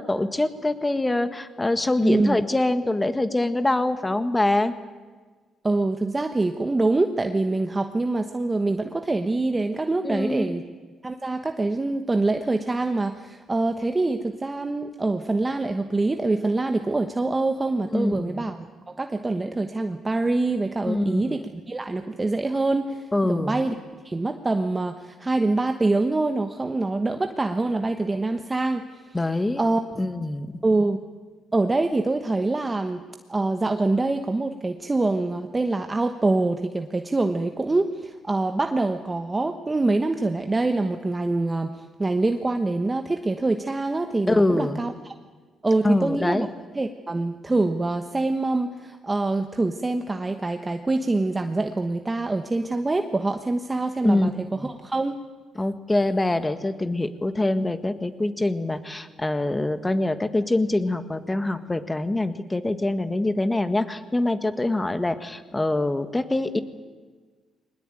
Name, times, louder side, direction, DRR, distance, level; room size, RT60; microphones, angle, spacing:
voice 1, 0.0-4.7 10.0-10.6 17.9-18.5 20.9-21.3 23.1-23.6 29.1-29.6 30.0-30.5 44.3-44.8 45.8-46.5 54.0-54.7 55.5-66.6, left 2 dB, 15° left, 11 dB, 1.6 m, -24 dB
voice 2, 2.0-2.4 5.6-10.7 11.0-21.4 21.7-23.7 24.0-28.8 29.6-29.8 30.6-31.0 31.5-33.0 33.3-45.1 45.6-46.5 46.7-54.3 54.6-55.1, right 2 dB, 20° right, 7 dB, 1.2 m, -25 dB
22.0 x 20.0 x 9.1 m, 1.4 s
cardioid pair, 90°, 0 cm